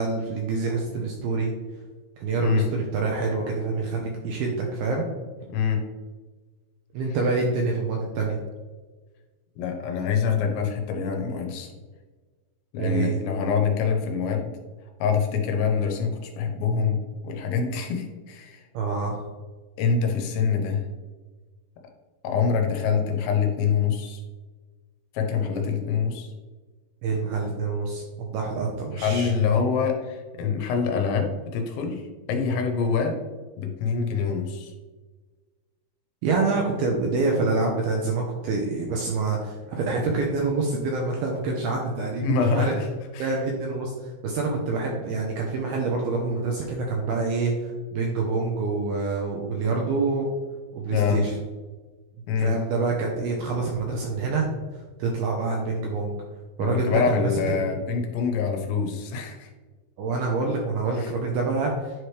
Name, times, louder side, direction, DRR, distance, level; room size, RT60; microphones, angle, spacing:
voice 1, 0.0-1.5 2.2-5.1 6.9-8.4 12.8-13.2 18.7-19.2 27.0-29.3 36.2-42.7 43.2-50.3 50.7-51.4 52.4-56.2 56.6-57.4 60.0-62.0, right 3 dB, 75° right, 0 dB, 2.3 m, -26 dB
voice 2, 5.5-5.8 9.6-11.7 12.7-14.5 15.0-17.0 17.2-18.6 19.8-20.8 22.2-24.2 25.1-26.3 28.9-32.0 32.3-33.2 33.6-34.7 42.2-42.9 43.1-43.3 50.9-51.2 52.3-52.5 56.6-59.5 61.0-61.1, left 6 dB, 80° left, 3 dB, 3.1 m, -25 dB
10.5 x 4.8 x 3.3 m, 1.4 s
omnidirectional pair, 5.3 m